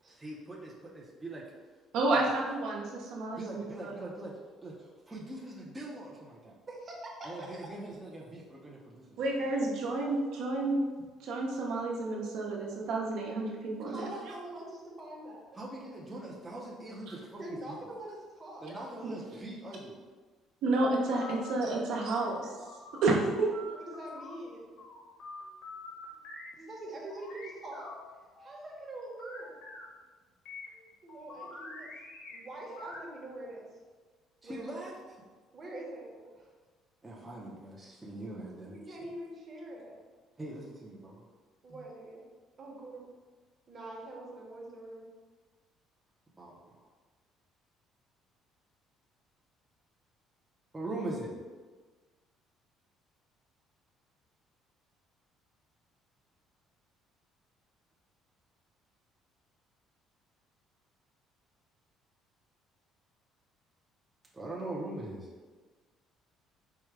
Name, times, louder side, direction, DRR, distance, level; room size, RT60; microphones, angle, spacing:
voice 1, 0.1-1.4 2.1-2.3 3.4-4.3 4.6-6.5 7.2-9.2 15.5-17.9 18.6-20.0 21.4-21.5 21.8-21.9 22.2-22.3 26.8-27.1 34.4-35.2 37.0-39.1 40.4-41.2 46.4-46.9 50.7-51.4 64.3-65.3, right 2 dB, 10° right, -5 dB, 0.5 m, -42 dB
voice 2, 1.9-3.9 9.2-10.8 11.2-14.1 19.0-19.1 20.6-22.5 23.0-23.5, right 2 dB, 70° right, -3 dB, 0.9 m, -30 dB
voice 3, 6.7-7.7 13.9-15.4 17.4-18.6 23.8-24.7 26.6-27.9 28.4-29.6 31.0-31.9 32.3-33.7 34.4-34.7 35.5-36.5 38.7-39.9 41.6-42.2 42.6-43.1 43.7-45.0, right 1 dB, 30° right, -2 dB, 0.9 m, -44 dB
sound 1, 21.1-21.4 21.8-24.4 24.8-26.5 26.9-29.8 30.5-33.2, left 2 dB, 70° left, 1.0 m, -47 dB
4.6 x 2.1 x 4.7 m, 1.4 s
cardioid pair, 150°, 0 cm